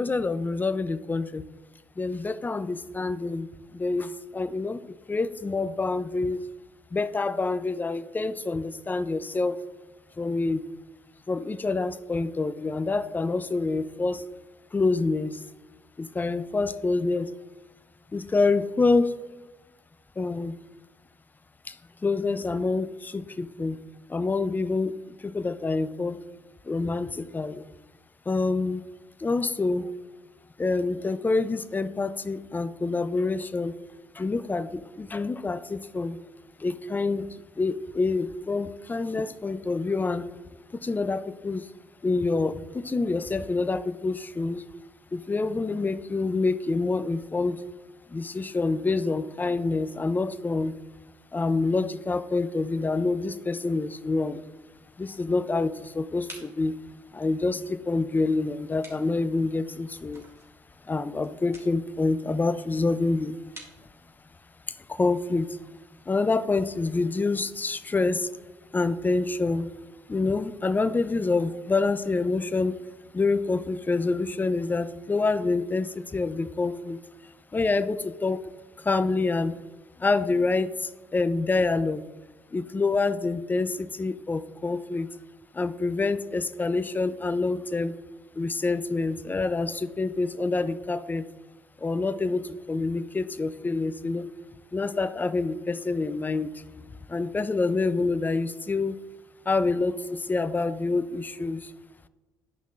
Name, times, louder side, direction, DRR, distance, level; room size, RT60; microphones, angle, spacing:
voice 1, 0.0-1.4 2.0-4.8 5.1-6.4 6.9-9.6 10.2-10.6 11.3-14.2 14.7-15.4 16.0-17.3 18.1-19.2 20.2-20.6 21.6-23.8 24.1-24.9 25.2-26.2 26.6-27.7 28.3-28.8 29.2-29.9 30.6-33.7 34.1-36.2 36.6-40.3 40.7-41.7 42.0-44.6 45.1-47.6 48.1-50.7 51.3-54.4 55.0-56.8 57.1-60.2 60.8-63.4 64.7-65.6 66.1-68.3 68.7-69.7 70.1-72.8 73.1-77.0 77.5-78.4 78.8-79.6 80.0-82.0 82.5-85.1 85.5-87.9 88.3-91.2 91.8-94.3 94.7-96.6 97.1-99.0 99.5-101.7, left 3 dB, 20° left, 13 dB, 0.5 m, -27 dB
sound 1, 54.5-64.4, right 1 dB, 35° right, 2.5 m, -53 dB
11.5 x 5.4 x 2.5 m, 1.2 s
supercardioid pair, 65°, 8 cm